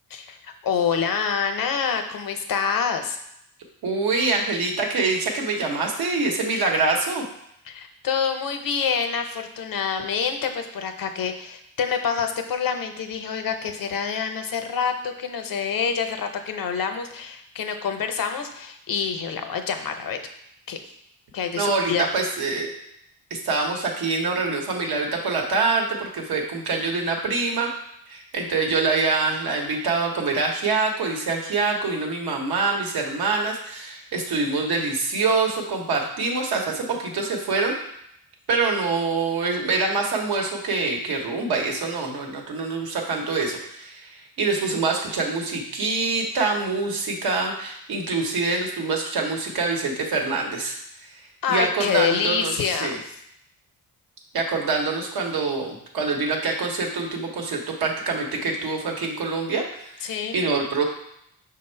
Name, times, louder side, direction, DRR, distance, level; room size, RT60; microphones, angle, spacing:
voice 1, 0.1-3.2 7.7-20.2 20.7-20.8 21.3-22.1 51.4-53.0 60.0-60.4, left 6 dB, 65° left, 6 dB, 0.6 m, -26 dB
voice 2, 3.8-7.2 21.6-22.7 23.3-27.7 28.1-37.7 38.5-50.8 51.0-51.1 51.5-53.0 54.3-60.8, right 3 dB, 80° right, 1 dB, 0.9 m, -25 dB
5.3 x 2.1 x 4.3 m, 0.75 s
cardioid pair, 75°, 37 cm